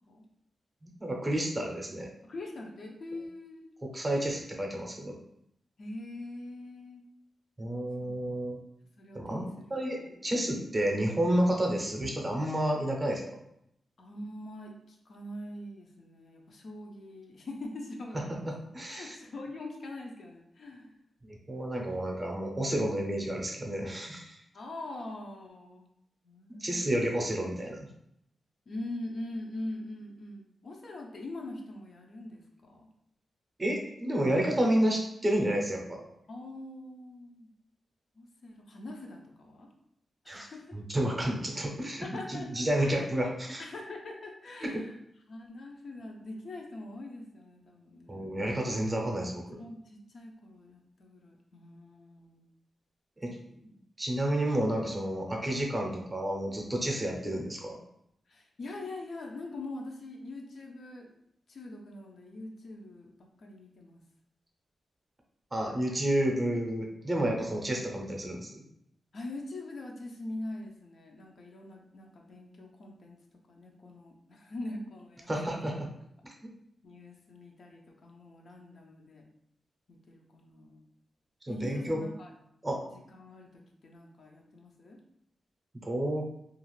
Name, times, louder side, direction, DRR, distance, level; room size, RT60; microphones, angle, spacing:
voice 1, 0.8-2.1 3.8-5.1 7.6-8.6 9.1-10.0 10.2-13.2 18.1-19.2 21.5-24.4 26.6-27.9 33.6-36.1 40.3-43.6 44.7-44.8 48.1-49.5 53.2-53.4 54.0-57.8 65.5-68.6 75.3-75.9 81.4-82.0 82.6-82.8 85.8-86.3, right 1 dB, 20° right, 0 dB, 0.6 m, -30 dB
voice 2, 2.2-3.7 5.8-7.0 8.0-8.1 9.0-10.1 14.0-18.5 18.9-20.9 21.5-21.7 24.5-25.9 26.2-27.0 28.7-32.9 36.3-37.5 38.2-39.7 40.2-40.8 42.0-43.0 43.6-44.9 45.3-48.4 49.5-52.5 53.5-53.6 57.2-57.4 58.3-61.1 61.5-64.0 69.1-73.2 73.5-75.6 76.8-79.3 79.9-80.9 81.5-82.3 82.9-83.5 83.8-85.0, left 2 dB, 60° left, 1 dB, 0.5 m, -43 dB
2.4 x 2.4 x 3.1 m, 0.77 s
wide cardioid pair, 110°, 0 cm